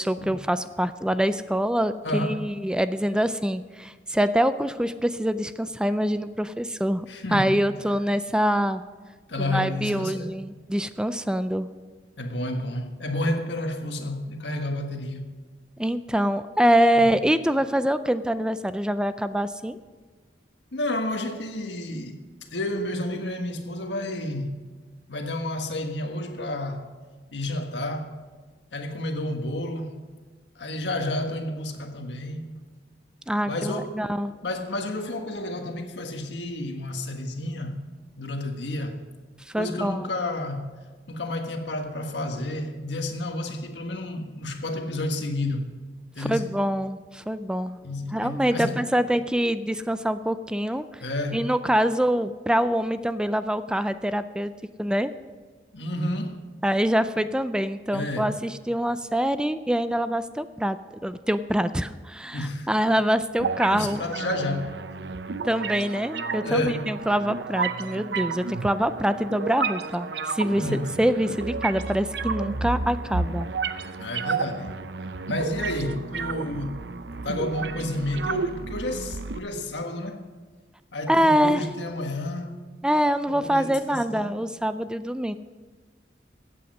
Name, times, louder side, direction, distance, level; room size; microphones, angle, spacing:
voice 1, 0.0-8.8 9.5-11.7 15.8-19.8 33.3-34.3 39.5-40.1 46.2-47.8 48.1-50.9 51.3-54.5 54.8-55.1 56.6-64.0 65.4-70.6 71.0-73.5 81.1-81.6 82.8-85.3, equal, 5° right, 0.3 m, -25 dB
voice 2, 2.0-2.5 7.1-7.6 9.3-10.4 12.2-15.3 16.9-17.1 20.7-22.2 22.5-24.6 25.1-26.9 27.3-28.2 28.7-30.0 30.5-32.6 33.5-34.1 34.4-37.8 38.2-39.0 39.5-40.8 41.1-45.7 46.1-46.5 47.8-48.8 51.0-51.5 55.7-56.5 57.9-58.4 62.3-62.7 63.7-64.8 66.4-66.9 70.5-70.9 74.0-74.7 75.3-76.8 77.2-80.3 80.9-82.6 83.3-84.4, left 1 dB, 90° left, 1.5 m, -30 dB
sound 1, 63.4-79.4, right 4 dB, 70° right, 0.6 m, -31 dB
15.0 x 8.6 x 5.4 m
head